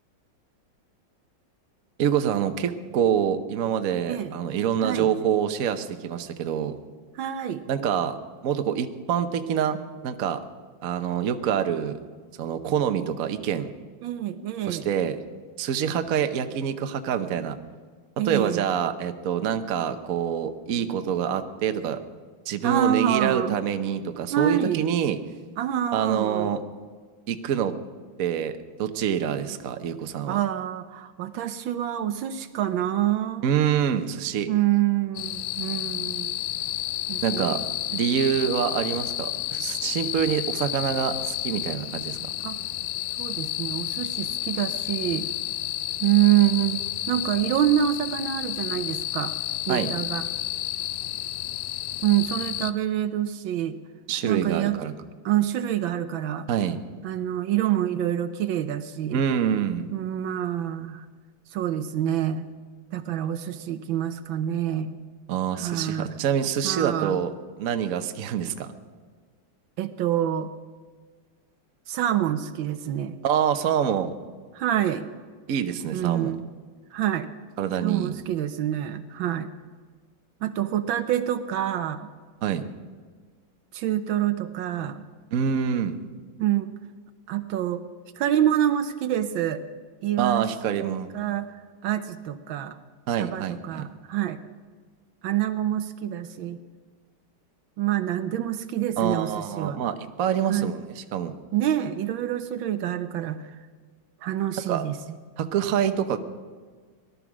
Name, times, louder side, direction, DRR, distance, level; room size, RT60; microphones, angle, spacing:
voice 1, 2.0-6.7 7.7-8.2 8.4-10.4 10.8-12.0 12.4-13.7 14.6-15.2 15.6-17.6 18.2-22.0 22.5-25.2 25.9-26.6 27.3-27.7 28.2-28.5 28.8-30.4 33.4-34.5 37.2-37.6 37.9-42.2 49.7-49.9 54.1-54.9 56.5-56.8 59.1-59.9 65.3-67.3 67.6-68.7 73.2-74.1 75.5-76.4 77.6-78.1 82.4-82.6 85.3-86.0 90.2-91.1 93.1-93.8 99.0-101.3 104.7-104.8 105.4-106.2, right 8 dB, 55° right, 8 dB, 1.0 m, -26 dB
voice 2, 7.2-7.6 14.0-14.9 18.2-18.6 22.6-23.6 24.3-24.9 25.6-26.6 30.3-33.5 34.5-36.4 37.1-37.6 42.4-42.6 43.2-45.3 46.0-49.3 49.7-50.2 52.0-53.8 54.3-54.8 55.2-56.5 57.0-59.2 59.9-61.0 61.5-62.4 62.9-65.0 65.6-66.1 66.6-67.2 69.8-70.5 71.9-73.2 74.5-75.1 75.9-76.4 76.9-77.3 77.8-79.5 80.4-82.1 83.7-85.0 86.4-86.7 87.3-87.8 88.2-89.6 90.0-90.5 90.8-91.5 91.8-92.8 93.2-94.4 95.2-96.6 97.8-99.8 100.5-100.7 101.5-103.5 104.2-104.9, right 11 dB, 75° right, 11 dB, 1.4 m, -26 dB
sound 1, 35.2-52.7, left 14 dB, 90° left, 1.5 m, -31 dB
19.0 x 12.0 x 6.1 m, 1.5 s
omnidirectional pair, 2.3 m